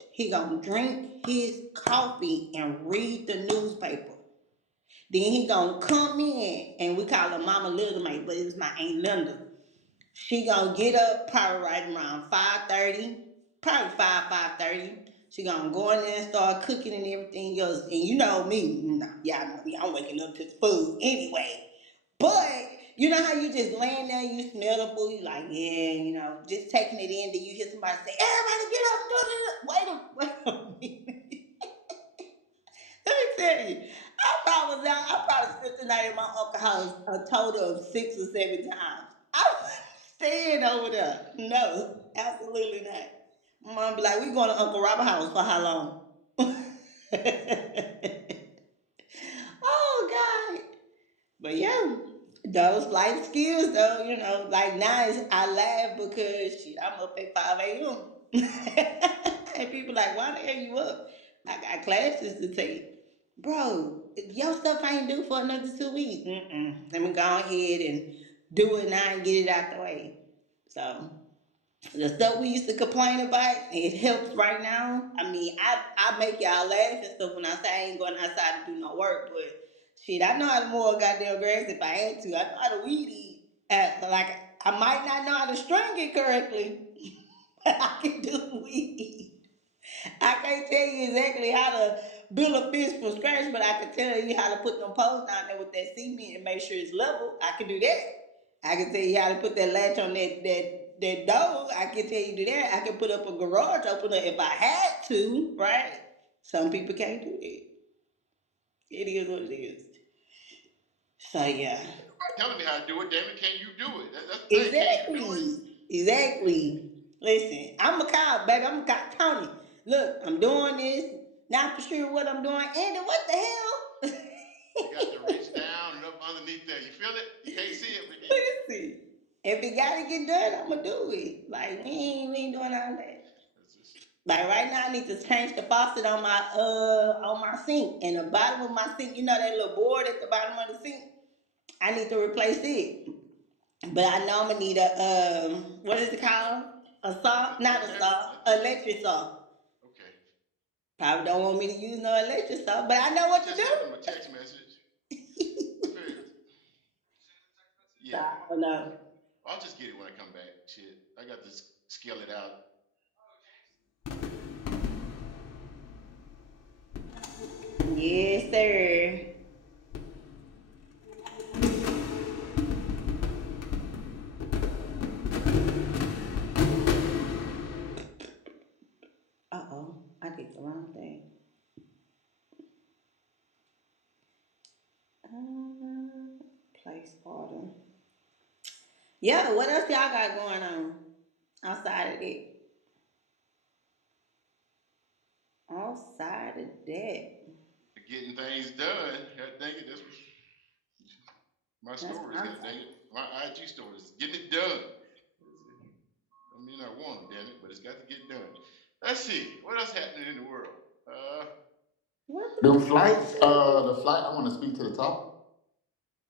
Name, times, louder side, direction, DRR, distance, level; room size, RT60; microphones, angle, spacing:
voice 1, 0.0-4.0 4.9-9.4 10.2-13.2 13.6-15.0 15.3-21.6 22.2-31.2 31.6-32.0 32.7-39.0 39.3-43.1 43.6-45.9 46.4-46.8 47.1-48.4 49.1-50.6 51.4-52.1 52.4-58.0 58.3-61.0 61.4-62.8 63.4-68.0 68.5-70.1 70.8-71.1 71.8-79.5 80.0-83.4 83.7-87.1 87.6-89.3 89.8-98.1 98.6-106.0 106.5-107.6 108.9-109.7 110.4-110.6 111.2-112.0 114.5-115.6 115.9-116.8 117.2-119.5 119.9-121.2 121.5-125.6 127.5-127.8 128.3-129.0 129.4-133.2 134.3-141.0 141.8-143.1 143.8-146.7 147.0-149.3 151.0-153.8 155.1-156.1 158.1-158.9 167.8-169.3 178.0-178.3 179.5-179.9 180.2-181.2 185.3-186.3 186.9-187.7 189.2-190.9 191.6-192.4 195.7-197.3 202.0-202.7 212.3-212.5 213.3-213.6, right 3 dB, 15° right, 7 dB, 0.4 m, -28 dB
voice 2, 112.2-115.4 116.0-116.1 124.9-128.4 132.5-132.6 133.7-134.0 146.2-146.6 147.6-148.0 148.3-148.7 150.0-150.1 153.4-154.8 155.9-156.2 158.0-158.3 158.8-158.9 159.4-161.6 161.9-162.5 163.2-163.6 198.1-200.4 201.0-201.2 201.8-202.9 203.1-204.8 205.4-205.9 206.3-210.8 211.1-211.5, right 6 dB, 60° right, 6 dB, 0.7 m, -37 dB
sound 1, 164.0-166.4 166.9-169.4 169.9-170.8 171.1-178.0, left 6 dB, 35° left, 0.5 m, -32 dB
voice 3, 212.6-215.1, left 4 dB, 85° left, 6 dB, 0.6 m, -23 dB
3.7 x 3.2 x 3.0 m, 0.76 s
hypercardioid pair, 45°, 45 cm